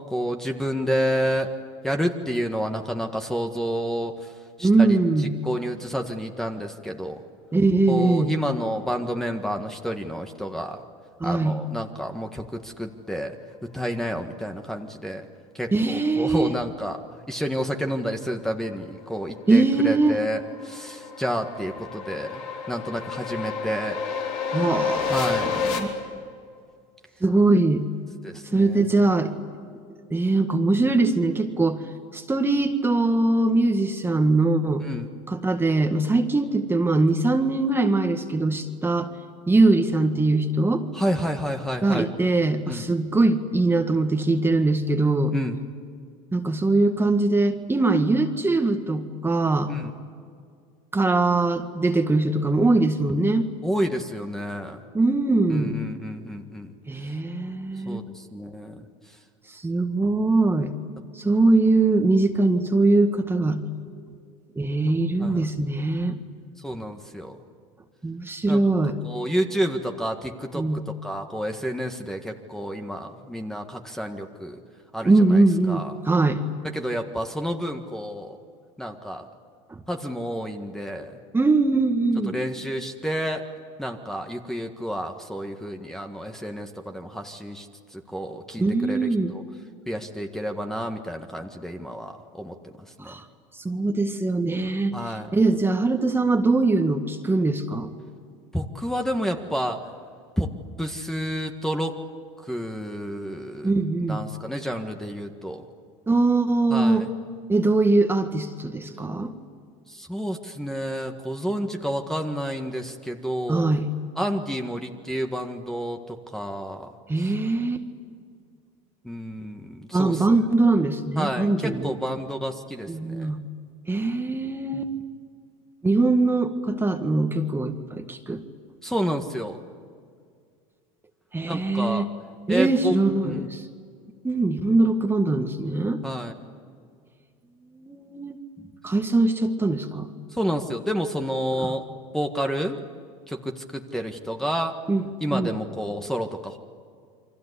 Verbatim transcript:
こう自分でやるっていうのはなかなか想像うしたり実ん。行に移さずにいたんですけど、ええこうええ今のバンドメンバーの一人の人があはい。のなんかもう曲作って歌いなよみたいな感じで結構こうなええんか一緒にお酒飲んだりするたびにこう言っえてくれて、えじゃあっていうことでなんとなく始めて、ははあ、すごい。いですそれでね。じゃあ、えー、なんか面白いですね。結構、ストリートミュージシャンのうん。方で、まあ、最近って言っても、まあ、に、さんねんぐらい前ですけど、知ったゆうりさんっていう人はいはいはいはいがいはい。て、あすっうん。ごいいいなと思って聞いてるんですけど、うん。なんかそういう感じで、今、YouTube とかうん。から出てくる人とかも多いですもんね。多いですよね。うんううんうんうん。ん。えそうでーすね。すごい。そういう、身近にそういう方が、えー、いるんではい。すね。そうなんですよ。面白なんかい。こう YouTube とか う TikTok とん。かこう エスエヌエス で結構今みんな拡散力あるうんうじゃないですんうん。か。はい。だけどやっぱその分こうなんか数も多いんで、うんうんちょっと練習してなんかゆくゆくはそういうふうにあの エスエヌエス とかでも発信しつつこう聞うん。いてくれるうん。人を増やしていければなみたいな感じで今は思ってますね。そうですよね。はい。え、じゃあ、ハルトさんはどういうのを聞くんですか？僕はでもやっぱポップスとロックなんすかね、ジャンルで言うと。うんうん。ああ、はい。え、どういうアーティストですか？そうですね。ご存知かわかんないんですけど、はい。アンディ森っていうバンドとか、えー、うーん、あ、そうっすね。バンドなんですね。アはい。結構ンディも。バンドが好きですね。えー、日本の方の曲をいっぱい聴く。そうなんですよ。へなんえ、か、えー、知ら英語、うん、ないです。うん、日本のロックバンドなんですね。はい。解散しちゃったんですか？そうなんですよ。でもその、ボーカル、曲作ってる人が、うん、う今でもん。こう、ソロとか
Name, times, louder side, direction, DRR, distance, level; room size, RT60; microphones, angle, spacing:
voice 1, 0.0-1.5 1.8-4.3 4.6-7.2 7.9-10.8 11.2-13.4 13.7-15.3 15.5-17.0 17.3-22.4 22.7-24.0 25.1-25.5 28.2-28.8 34.8-35.1 40.9-42.1 42.6-42.9 45.3-45.6 49.7-49.9 53.6-54.8 55.5-56.7 57.9-58.8 65.2-65.4 66.6-67.4 68.5-68.6 69.0-70.6 71.0-74.6 74.9-75.9 76.7-78.4 78.8-79.3 79.9-81.2 82.3-83.4 83.8-87.7 87.9-89.4 89.9-92.5 93.0-93.1 94.9-95.3 98.5-99.8 100.4-100.5 100.8-101.9 102.5-103.8 104.1-105.7 106.7-107.1 109.9-113.7 114.2-116.9 119.1-120.2 121.2-123.3 124.7-124.8 128.8-129.6 131.4-132.0 132.5-133.0 133.2-133.5 136.0-136.3 140.3-141.8 142.1-142.8 143.3-144.8 145.2-146.6, equal, 5° left, 4 dB, 1.7 m, -29 dB
voice 2, 4.6-5.4 7.5-8.3 11.2-11.6 15.7-16.5 19.5-20.2 24.5-25.9 27.2-27.9 28.5-29.3 30.1-31.8 32.1-34.8 35.3-39.1 39.5-40.9 41.8-45.3 46.3-49.7 50.9-53.5 54.9-55.8 56.9-58.0 59.5-60.7 61.2-63.6 64.6-66.2 68.0-68.9 70.5-70.8 75.0-76.4 79.7-79.8 81.3-82.4 88.6-89.3 93.0-93.2 93.6-97.9 103.6-104.2 106.1-107.1 107.5-109.3 113.5-113.9 117.1-117.8 119.9-122.0 122.9-123.4 123.9-124.9 125.8-128.4 131.3-132.1 132.5-133.6 134.2-136.0 137.7-138.4 138.8-140.1 141.5-141.7 144.9-145.1 145.3-145.5, right 2 dB, 15° right, 6 dB, 1.8 m, -22 dB
sound 1, 19.2-25.8, left 6 dB, 75° left, 4.6 m, -30 dB
29.0 x 23.5 x 8.3 m, 2.2 s
supercardioid pair, 105°, 17 cm